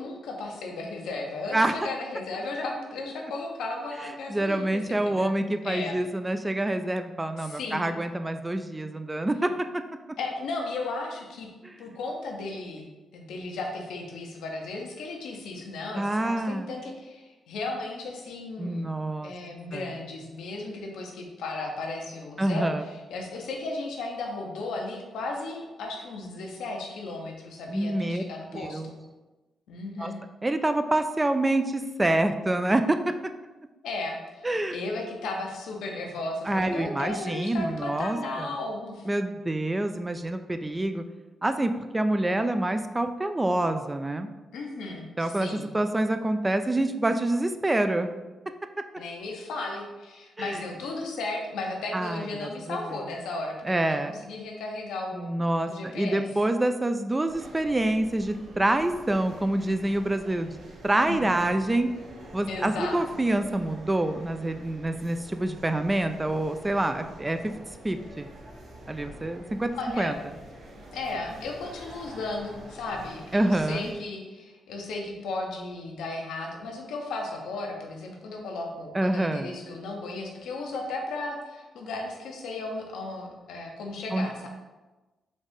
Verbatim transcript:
Nunca passei da reserva. Antes de chegar na reserva, eu já eu já colocava a gasolina, Geralmente é o entendeu? homem que faz É. isso, né, chega a reserva e fala: "Não, meu carro Sim. aguenta mais dois dias andando". É, não, e eu acho que por conta dele dele já ter feito isso várias vezes, que ele disse isso: "Não, esses carros têm Ah. tanque" realmente, assim, eh, Nossa. grandes, mesmo que depois que para aparece o zero, Aham. eu eu sei que a gente ainda rodou ali quase, acho que uns dezessete quilômetros, sabia, até Meu chegar no posto. Deus. Uhum. Nossa, ele estava parcialmente certo, né. É, eu é que estava super nervosa, falei: Ah, eu "Não, deixa, a gente vai imagino, para o nossa. Pantanal". Meu Deus, imagina o perigo. Assim, porque a mulher ela é mais cautelosa, né. Uhum, Então quando essas sim. situações acontecem, a gente bate o desespero. Nem me fale. Mas deu tudo certo, mas a Ai, tecnologia não me graças a salvou Deus. nessa hora, porque eu não É. consegui recarregar o o Nossa, e GPS. depois dessas duas experiências de traição, como dizem o brasileiro, de trairagem, voc a sua Exato. confiança mudou nas re nesse nesse tipo de ferramenta ou, sei lá, é fifties fifty, ali você cinquenta Olha, cinquenta? é, eu continuo usando, sabe. Eu sei Aham. que eu sei que pode dar errado, mas o que eu faço agora, por exemplo, quando eu coloco quando é um Aham. endereço que eu não conheço, porque eu uso até para lugares que eu sei aon aon eh, como chegar, On sabe.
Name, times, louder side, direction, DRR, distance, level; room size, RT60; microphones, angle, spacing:
voice 1, 0.0-5.3 5.6-6.0 7.4-7.8 10.2-11.5 11.8-18.9 19.2-29.0 29.7-30.2 33.8-39.1 44.5-45.7 49.0-55.3 55.7-56.2 61.1-61.3 62.5-63.0 69.7-70.1 70.9-84.5, left 2 dB, 80° left, 1 dB, 0.7 m, -35 dB
voice 2, 4.3-9.8 10.1-10.2 11.6-11.8 15.9-16.7 18.6-19.3 19.7-19.9 22.4-22.8 27.7-28.2 28.5-28.9 30.0-30.1 30.4-33.1 34.4-34.8 36.4-38.5 39.1-41.0 41.4-44.3 45.2-48.1 50.4-50.6 51.9-53.0 53.6-54.2 55.1-60.6 60.8-61.9 62.3-67.5 67.8-68.3 68.9-70.2 73.3-73.9 78.9-79.6 84.1-84.3, right 1 dB, 20° right, 8 dB, 0.3 m, -27 dB
sound 1, 57.3-73.9, right 1 dB, 80° right, 0.9 m, -47 dB
4.0 x 2.5 x 3.5 m, 1.1 s
supercardioid pair, 55°, 0 cm